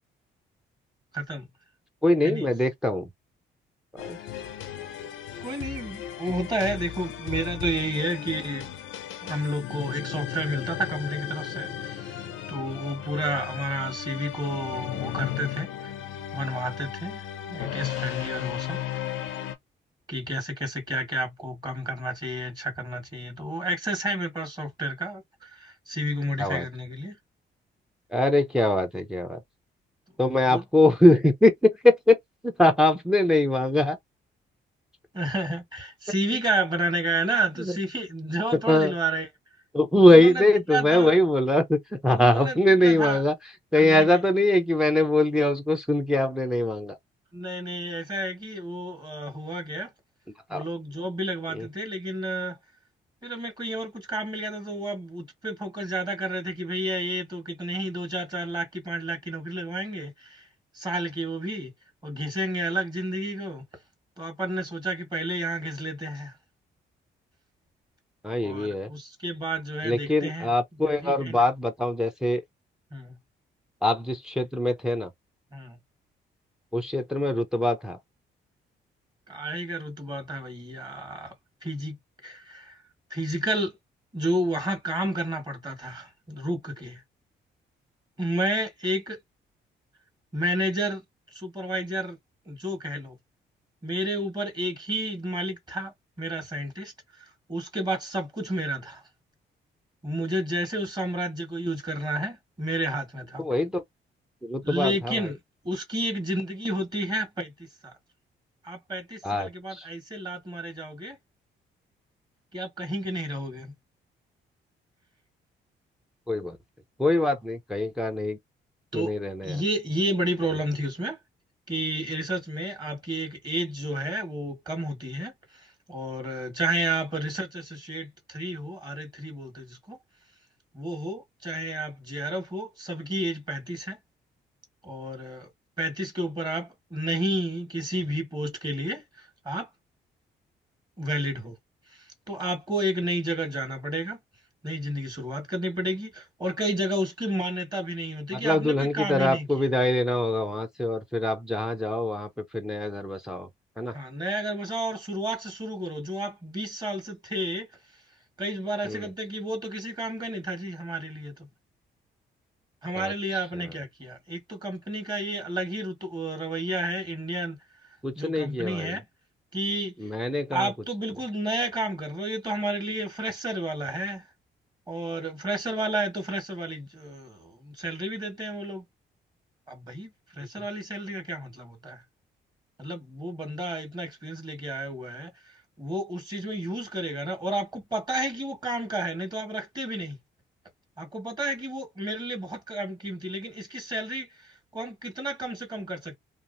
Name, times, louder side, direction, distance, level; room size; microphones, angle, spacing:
voice 1, 1.1-1.5 2.2-2.5 5.4-8.7 9.2-15.9 16.3-17.2 17.5-18.8 20.1-27.2 30.5-30.6 35.1-39.3 40.0-41.1 42.1-43.2 43.7-44.2 47.3-49.9 50.5-52.6 53.2-60.5 60.7-61.7 62.0-63.6 64.2-66.3 68.4-70.5 70.8-71.4 72.9-73.2 75.5-75.8 79.3-81.3 81.6-82.8 83.1-83.7 84.1-87.0 88.2-89.2 90.3-91.0 91.3-92.2 92.4-93.2 93.8-99.0 100.0-103.4 104.6-105.4 105.6-107.9 108.6-111.2 112.5-113.7 118.9-119.2 119.4-121.2 121.7-130.0 130.7-134.0 134.8-135.5 135.8-139.7 141.0-141.5 141.9-144.2 144.6-149.7 153.9-157.7 158.4-161.5 162.8-167.6 168.1-169.0 169.5-170.1 170.5-174.2 174.9-178.8 179.7-182.0 182.8-185.3 185.8-190.2 191.0-196.2, right 1 dB, 20° right, 1.6 m, -31 dB
voice 2, 2.0-3.1 3.9-4.2 26.4-26.7 28.1-29.4 30.2-32.2 32.4-34.0 37.6-37.7 38.7-38.9 39.7-43.3 43.7-47.0 50.5-50.6 51.5-51.7 68.2-68.9 69.8-72.4 73.8-75.1 76.7-78.0 103.4-103.8 104.4-105.3 109.2-109.8 116.3-116.6 117.0-118.4 118.9-119.6 148.4-153.5 153.8-153.9 158.8-159.1 163.0-163.1 163.6-163.7 168.0-169.0 170.0-170.7, left 1 dB, 5° right, 0.6 m, -22 dB
sound 1, 4.0-19.5, left 11 dB, 85° left, 0.6 m, -35 dB
3.1 x 2.5 x 2.6 m
cardioid pair, 90°, 20 cm